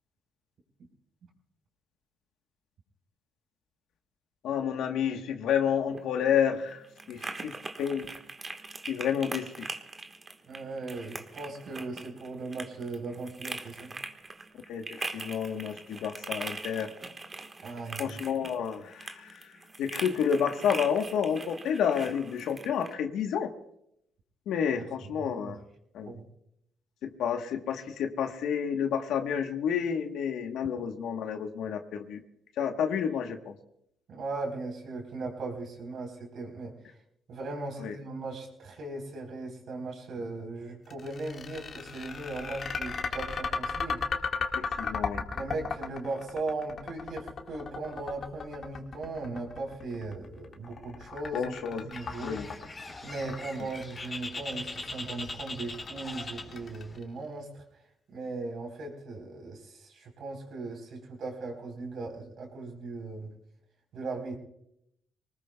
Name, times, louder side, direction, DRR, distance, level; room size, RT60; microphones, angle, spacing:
voice 1, 4.4-6.8 7.1-8.1 8.9-9.7 14.7-14.8 15.1-16.9 18.0-19.5 19.8-23.5 24.5-25.6 25.9-26.1 27.0-32.2 32.6-33.5 37.8-37.9 44.5-45.2 51.3-51.9 52.2-52.4, left 8 dB, 80° left, 5 dB, 1.1 m, -30 dB
sound 1, 5.8-22.9, right 3 dB, 30° right, 1.4 m, -42 dB
voice 2, 10.4-13.9 17.6-18.2 24.7-24.9 25.2-25.5 26.1-26.2 34.1-36.7 37.3-44.0 45.3-52.4 53.0-57.6 58.1-63.3 63.9-64.4, right 3 dB, 65° right, 2 dB, 4.0 m, -38 dB
sound 2, 40.9-57.0, left 5 dB, 50° left, 1.7 m, -35 dB
Bird, 51.9-57.0, left 2 dB, 30° left, 3.8 m, -41 dB
25.5 x 19.0 x 2.3 m, 0.76 s
cardioid pair, 90°, 0 cm